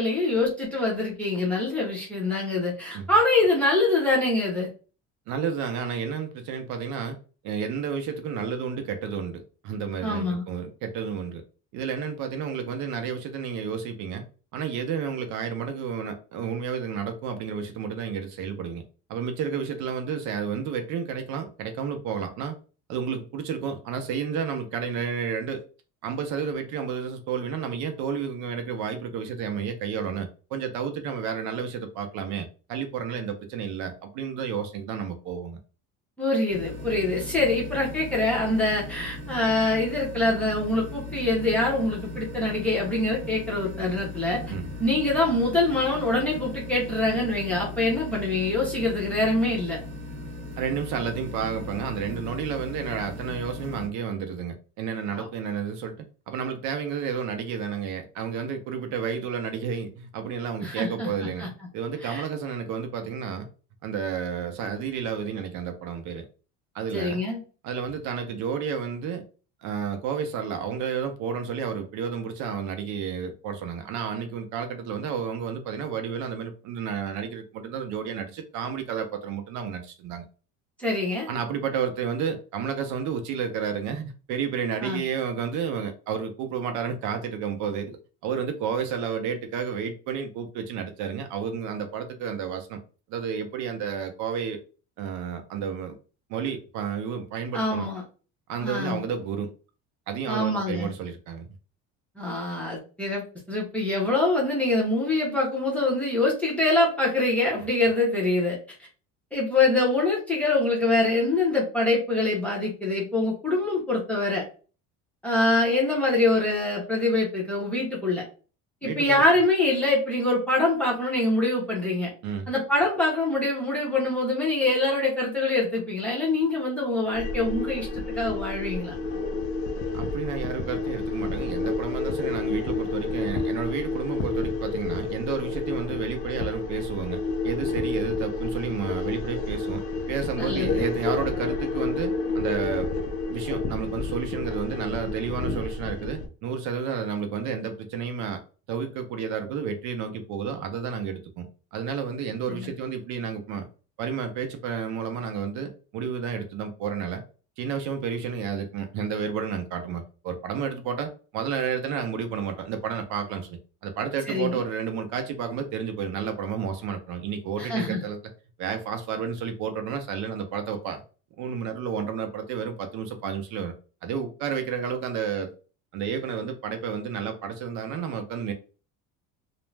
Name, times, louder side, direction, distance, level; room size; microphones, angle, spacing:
voice 1, 0.0-4.7 10.0-10.5 36.2-44.4 44.8-49.8 55.1-55.3 60.6-61.5 62.0-62.2 66.9-67.4 80.8-81.3 84.8-85.0 97.5-98.0 98.6-99.0 100.3-100.9 102.2-108.6 109.3-114.4 115.2-118.2 118.8-122.1 122.5-128.9 140.4-140.8 152.5-152.7 164.3-164.6 167.6-168.0, left 2 dB, 5° left, 0.7 m, -24 dB
voice 2, 5.3-7.2 7.4-11.4 11.7-14.2 14.5-18.8 19.1-22.6 22.9-25.6 26.0-35.6 44.5-44.7 50.6-55.9 56.3-61.5 61.7-63.5 63.8-66.3 66.7-67.2 67.6-69.2 69.6-80.2 81.3-88.0 88.2-92.8 93.1-94.6 95.0-96.0 96.3-97.9 98.5-99.5 100.1-101.5 118.8-119.2 122.2-122.5 129.9-142.9 143.3-148.4 148.7-153.7 154.0-157.2 157.6-168.2 168.6-171.0 171.4-173.7 174.0-175.5 175.9-178.5, right 7 dB, 60° right, 0.6 m, -31 dB
sound 1, 36.5-53.9, left 2 dB, 35° right, 0.9 m, -38 dB
sound 2, 127.1-146.3, left 3 dB, 60° left, 0.6 m, -30 dB
2.5 x 2.1 x 3.1 m
cardioid pair, 175°, 33 cm